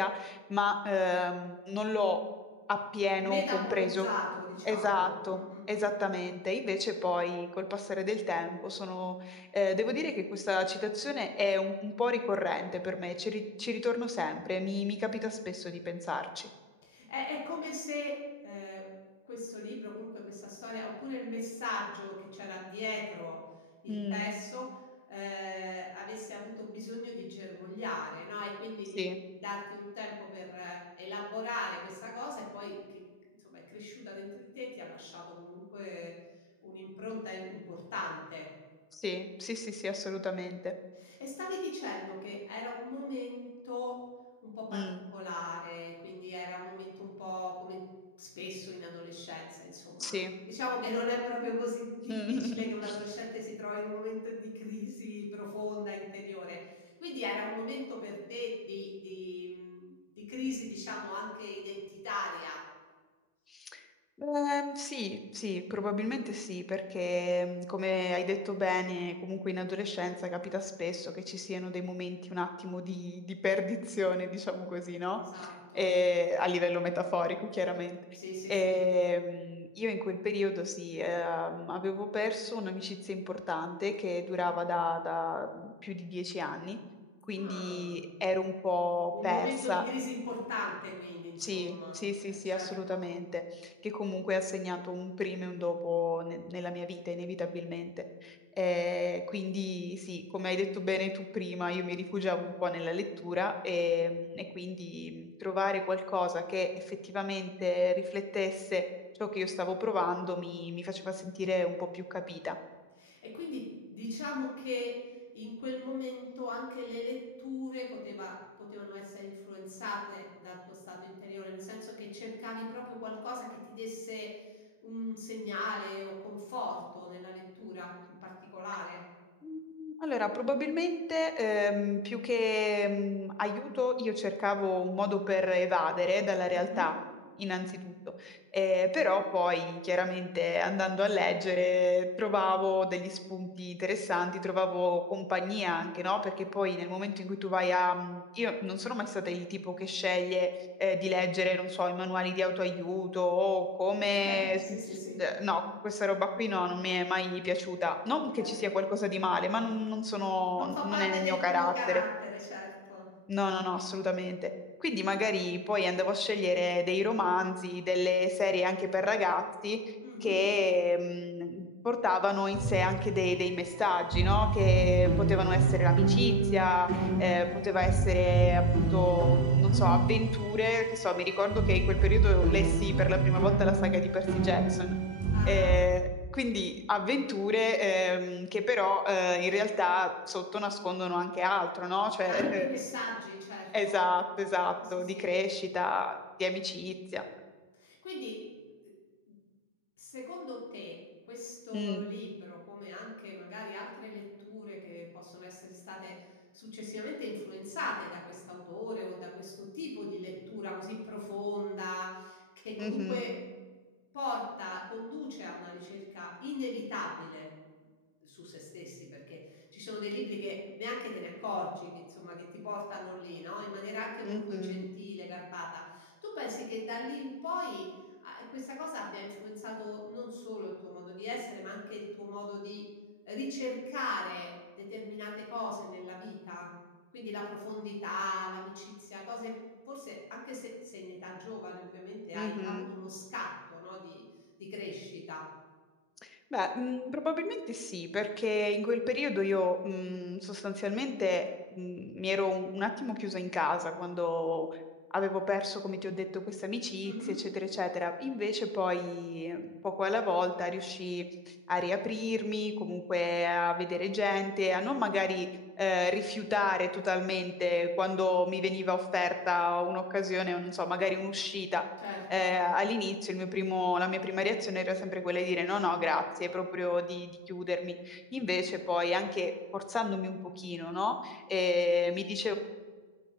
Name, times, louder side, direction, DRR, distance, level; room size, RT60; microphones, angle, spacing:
voice 1, 0.0-2.2 2.7-4.1 4.7-5.4 5.7-16.5 23.9-24.3 29.0-29.2 38.9-40.7 44.7-45.0 50.0-50.3 52.1-52.7 63.6-63.8 64.2-75.5 75.7-78.0 78.5-86.8 87.3-89.8 91.4-97.9 98.2-108.8 109.2-112.6 129.4-136.9 137.4-150.5 150.8-154.8 155.2-162.0 163.3-164.5 164.8-169.9 170.2-184.9 185.5-186.1 186.3-192.7 193.7-197.2 201.7-202.1 212.8-213.3 224.2-224.9 242.3-242.9 246.2-251.4 251.7-254.7 255.1-257.1 257.5-265.5 265.8-271.8 272.3-282.5, left 3 dB, 15° left, 7 dB, 0.6 m, -31 dB
voice 2, 3.2-5.9 16.8-18.8 19.3-23.4 23.8-24.8 25.1-29.0 29.3-33.0 33.4-36.1 36.6-38.5 41.0-44.0 44.4-44.8 45.1-47.8 48.2-50.1 50.5-62.6 75.1-75.8 78.1-78.8 84.4-84.8 87.4-88.0 89.1-92.0 92.3-93.1 113.0-115.0 115.3-127.9 128.2-129.0 136.5-136.9 154.0-155.2 158.1-158.6 160.5-163.1 170.0-170.4 185.3-185.8 192.3-194.0 195.1-195.3 197.8-198.4 198.8-198.9 200.0-201.0 201.3-206.2 206.5-213.3 214.1-217.5 218.2-227.9 228.2-232.8 233.3-236.7 237.1-239.6 239.9-244.2 244.6-245.5 257.0-257.4 272.0-272.5, left 3 dB, 70° left, -1 dB, 1.2 m, -39 dB
sound 1, 172.5-173.5 173.8-173.9 174.0-185.8, right 4 dB, 40° right, 1.0 m, -27 dB
7.7 x 5.1 x 2.5 m, 1.3 s
hypercardioid pair, 100°, 0 cm